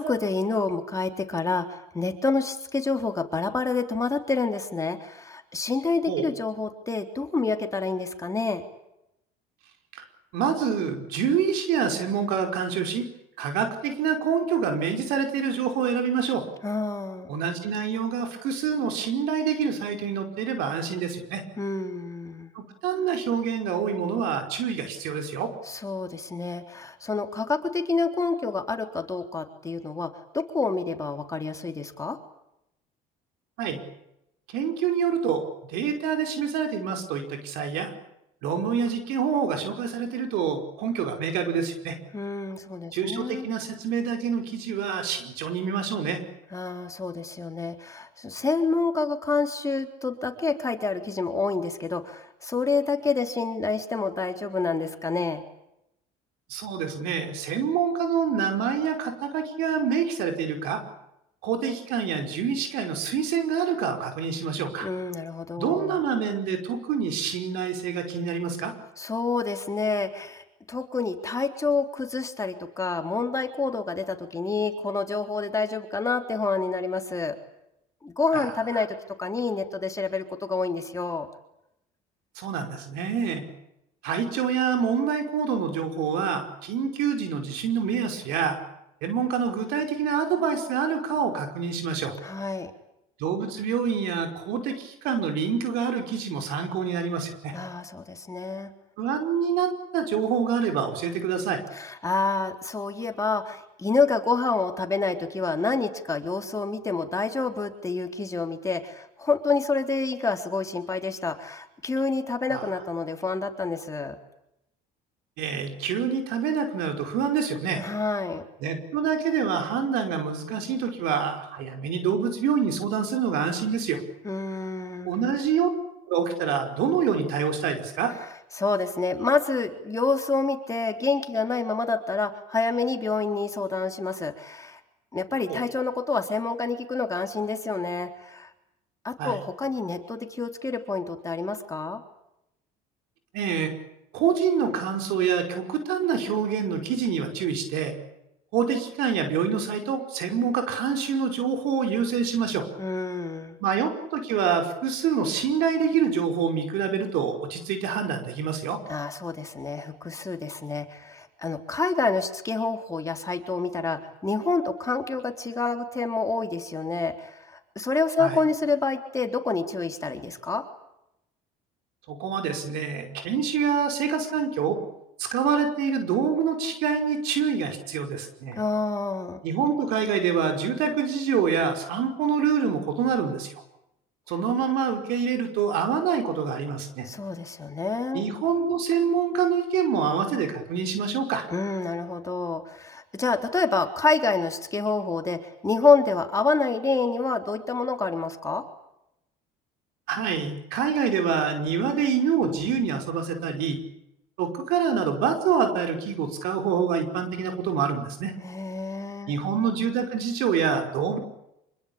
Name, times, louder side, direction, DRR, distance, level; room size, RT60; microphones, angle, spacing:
voice 1, 0.0-8.6 16.6-17.3 21.6-22.5 25.6-32.2 42.1-43.5 46.5-55.4 64.8-66.0 69.0-70.4 70.7-77.3 78.0-81.3 92.2-92.7 97.5-98.7 101.7-114.2 117.8-118.4 124.2-125.3 128.5-134.8 135.1-138.5 139.0-142.0 152.8-153.6 158.9-170.6 178.6-179.4 187.0-188.2 191.5-198.6 208.4-209.3, left 4 dB, 20° left, 5 dB, 3.7 m, -28 dB
voice 2, 10.3-13.1 13.4-16.5 17.3-21.4 22.6-25.5 33.6-33.8 34.5-35.5 35.7-37.9 38.4-42.0 42.9-46.2 56.5-60.8 61.4-64.9 65.6-68.7 78.3-78.5 78.7-78.8 82.4-83.5 84.0-88.6 89.0-92.1 93.2-97.5 99.0-101.6 112.5-112.6 115.4-117.8 118.6-124.0 125.1-125.7 126.1-128.1 135.5-135.6 139.2-139.4 143.3-143.7 144.1-147.9 148.5-152.7 153.6-158.8 168.2-168.4 172.1-174.8 175.2-178.6 179.4-183.5 184.3-187.1 188.1-191.5 200.1-203.8 204.4-208.3 209.3-211.2, right 7 dB, 80° right, 6 dB, 5.3 m, -26 dB
26.5 x 24.0 x 8.8 m, 0.84 s
cardioid pair, 105°, 16 cm